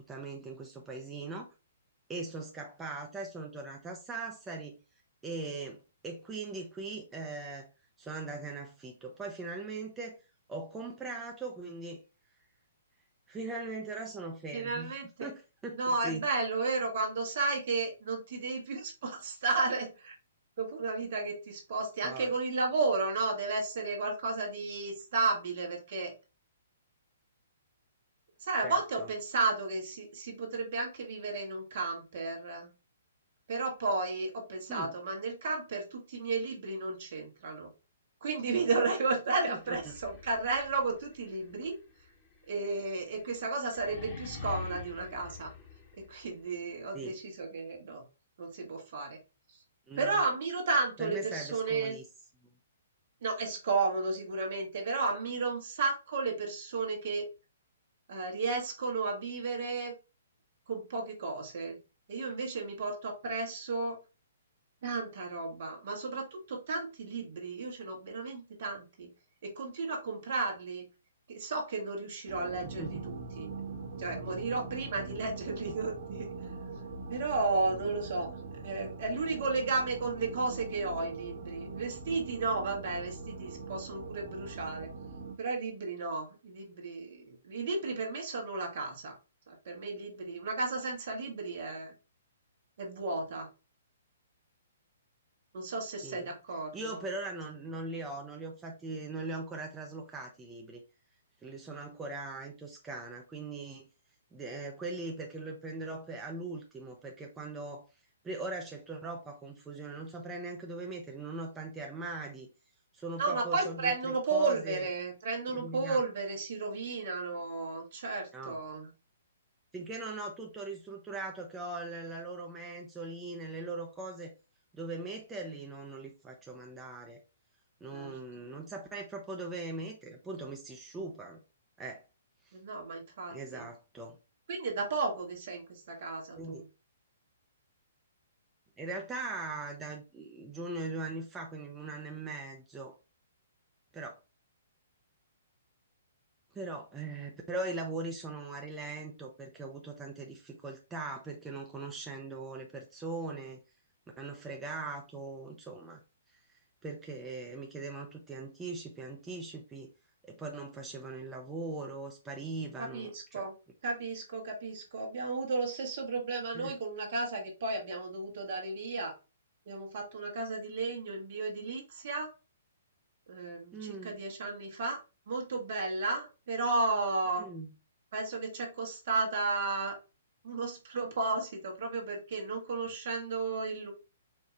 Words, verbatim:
assolutamente in questo paesino e sono scappata e sono tornata a Sassari e, e quindi qui eh, sono andata in affitto. Poi finalmente ho comprato, quindi finalmente ora sono ferma. Finalmente, no, è Sì, bello, vero? Quando sai che non ti devi più spostare dopo una vita che ti sposti, anche con poi. il lavoro, no? Deve essere qualcosa di stabile perché, sai, a volte ho Certo. pensato che si, si potrebbe anche vivere in un camper, però poi ho Mm. pensato, ma nel camper tutti i miei libri non c'entrano, quindi mi dovrei portare appresso un carrello con tutti i libri e, e questa cosa sarebbe più scomoda di una casa e quindi ho Sì, deciso che no, non si può fare. Però no, ammiro tanto per le me sarebbe persone, scomodissimo. no, è scomodo sicuramente, però ammiro un sacco le persone che eh, riescono a vivere con poche cose e io invece mi porto appresso tanta roba, ma soprattutto tanti libri, io ce n'ho veramente tanti e continuo a comprarli, che so che non riuscirò a leggerli tutti, cioè morirò prima di leggerli tutti, però non lo so, eh, è l'unico legame con le cose che ho, i libri. Vestiti no, vabbè, i vestiti si possono pure bruciare, però i libri no, i libri, i libri per me sono la casa, cioè, per me i libri, una casa senza libri è, è vuota, non so se sei Sì. Io d'accordo. per ora non, non li ho, non li ho fatti, non li ho ancora traslocati i libri, li sono ancora in Toscana, quindi eh, quelli perché li prenderò pe- all'ultimo, perché quando pre- ora c'è troppa confusione, non saprei neanche dove metterli, non ho tanti armadi, sono No, ma proprio, poi c'ho due o prendono tre cose polvere, prendono illuminate. polvere, si rovinano, No. certo. Finché non ho tutto ristrutturato, che ho la, la loro mensoline, le loro cose dove metterli, no, non li faccio mandare. Certo. Non, non saprei proprio dove metterli, appunto mi si sciupano. Eh, No, ma infatti. esatto. Quindi è da poco che sei in questa casa tu. Quindi in realtà da giugno di due anni fa, quindi un anno e mezzo, però, però, eh, però i lavori sono a rilento perché ho avuto tante difficoltà, perché non conoscendo le persone mi hanno fregato, insomma, perché mi chiedevano tutti anticipi, anticipi e poi non facevano il lavoro, sparivano, cioè, Capisco, capisco, capisco. Abbiamo avuto lo stesso problema noi con una casa che poi abbiamo dovuto dare via. Abbiamo fatto una casa di legno in bioedilizia eh, circa mm, dieci anni fa, molto bella, però mm, penso che ci è costata uno sproposito proprio perché non conoscendo il,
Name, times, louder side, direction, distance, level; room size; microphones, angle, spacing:
voice 1, 0.1-1.5 2.1-4.8 5.2-7.7 8.0-10.2 10.5-12.0 13.3-14.9 15.2-16.2 22.0-22.3 28.6-29.1 34.7-34.9 39.5-39.9 46.9-47.2 49.9-50.2 51.0-52.0 72.6-73.1 75.7-75.8 77.6-77.9 96.0-96.3 96.7-100.8 101.4-103.9 104.3-107.9 108.2-112.5 112.9-114.9 115.5-116.0 118.3-118.6 119.7-124.3 124.7-127.2 127.8-131.4 131.8-132.0 133.3-134.2 136.4-136.6 138.8-142.9 143.9-144.2 146.5-153.6 154.2-156.0 156.8-159.9 160.2-163.5 166.5-166.7 173.7-174.2 177.4-177.7, right 3 dB, 15° right, 0.6 m, -40 dB
voice 2, 14.5-15.3 15.8-20.1 20.6-26.1 28.4-32.7 33.5-37.7 38.2-41.7 42.5-45.5 46.1-48.0 48.4-49.2 50.0-52.0 53.2-57.2 58.1-59.9 60.7-61.8 62.1-64.0 64.8-69.1 69.4-70.9 71.3-73.5 74.0-76.3 77.1-78.3 78.6-84.9 85.4-89.2 89.5-91.9 92.8-93.5 95.5-97.0 113.2-118.9 127.9-128.2 132.5-133.7 134.5-136.6 162.8-163.5 163.8-169.1 169.7-172.3 173.3-175.0 175.3-177.5 178.1-179.9 180.4-183.9, right 3 dB, 55° right, 1.2 m, -33 dB
sound 1, 39.5-46.4, left 5 dB, 35° left, 1.2 m, -46 dB
sound 2, 72.3-85.3, right 4 dB, 35° right, 0.9 m, -42 dB
4.4 x 2.3 x 3.1 m
figure-of-eight pair, 125°, 0 cm